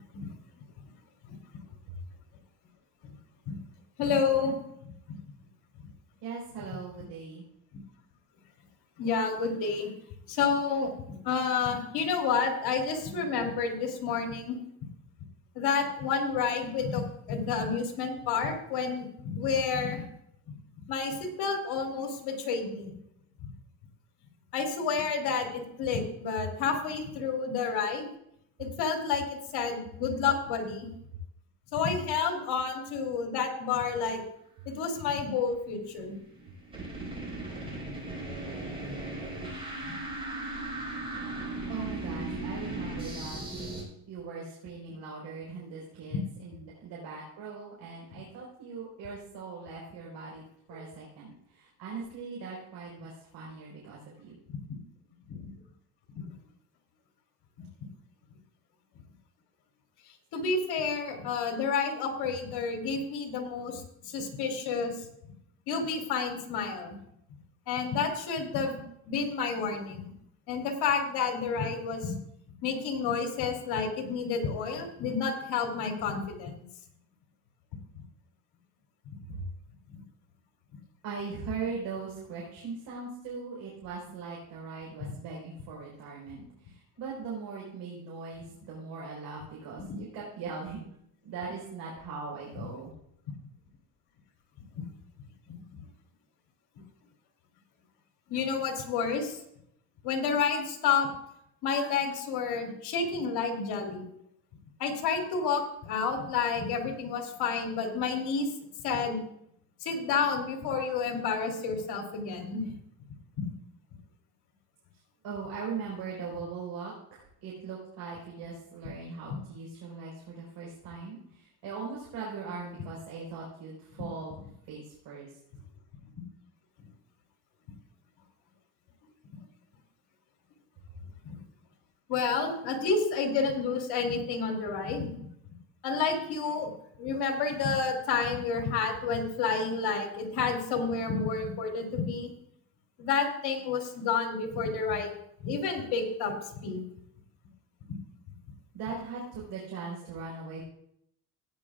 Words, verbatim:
Hello. Yes, hello, good day. Yeah, good day. So, uh, you know what? I just remembered this morning that one ride we took at the amusement park when where my seatbelt almost betrayed me. I swear that it clicked, but halfway through the ride, it felt like it said, "Good luck, buddy." So I held on to that bar like it was my whole future. Oh my gosh, I remember that. You you were screaming louder than the kids in the, the back row, and I thought you your soul left your body for a second. Honestly, that ride was funnier because of you. To be fair, uh, the ride operator gave me the most suspicious, "you'll be fine" smile. And that should have been my warning. And the fact that the ride was making noises like it needed oil did not help my confidence. I heard those scratching sounds too. It was like the ride was begging for retirement. But the more it made noise, the more I laughed because you kept yelling. That is not how I go. You know what's worse? When the ride stopped, my legs were shaking like jelly. I tried to walk out like everything was fine, but my niece said, "Sit down before you embarrass yourself again." Oh, I remember the wobble walk. It looked like you just learned how to use your legs for the first time. I almost grabbed your arm because I thought you'd fall face first. Well, at least I didn't lose anything on the ride. Unlike you, remember the time your hat went flying like it had somewhere more important to be? That thing was gone before the ride even picked up speed. That hat took the chance to run away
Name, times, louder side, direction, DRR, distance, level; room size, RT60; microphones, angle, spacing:
voice 1, 4.0-4.6 5.1-5.2 9.0-9.9 10.3-14.6 15.5-17.0 17.3-20.0 20.5-20.6 20.9-23.0 24.5-28.1 28.6-29.2 29.5-30.9 31.7-34.2 34.7-36.2 37.6-37.9 39.8-40.0 46.1-46.2 50.7-50.8 55.3-55.5 60.3-64.9 65.7-66.9 67.7-70.1 70.5-72.2 72.6-76.6 79.9-80.0 94.8-94.9 95.5-95.6 98.3-99.4 100.0-101.1 101.6-104.0 104.8-108.5 108.8-109.2 109.8-112.7 113.4-113.5 131.2-131.4 132.1-135.2 135.8-136.7 137.0-142.3 143.0-145.1 145.4-146.3 146.6-146.8, left 5 dB, 70° left, 2 dB, 2.9 m, -30 dB
voice 2, 6.2-7.4 41.7-43.4 44.1-50.4 50.7-54.4 79.4-79.5 81.0-90.9 91.2-92.9 115.2-124.3 124.7-125.3 148.7-150.6, right 5 dB, 70° right, -4 dB, 4.5 m, -40 dB
sound 1, 35.7-43.8, right 2 dB, 15° right, 5.1 m, -37 dB
16.5 x 9.8 x 2.4 m, 0.74 s
cardioid pair, 110°, 41 cm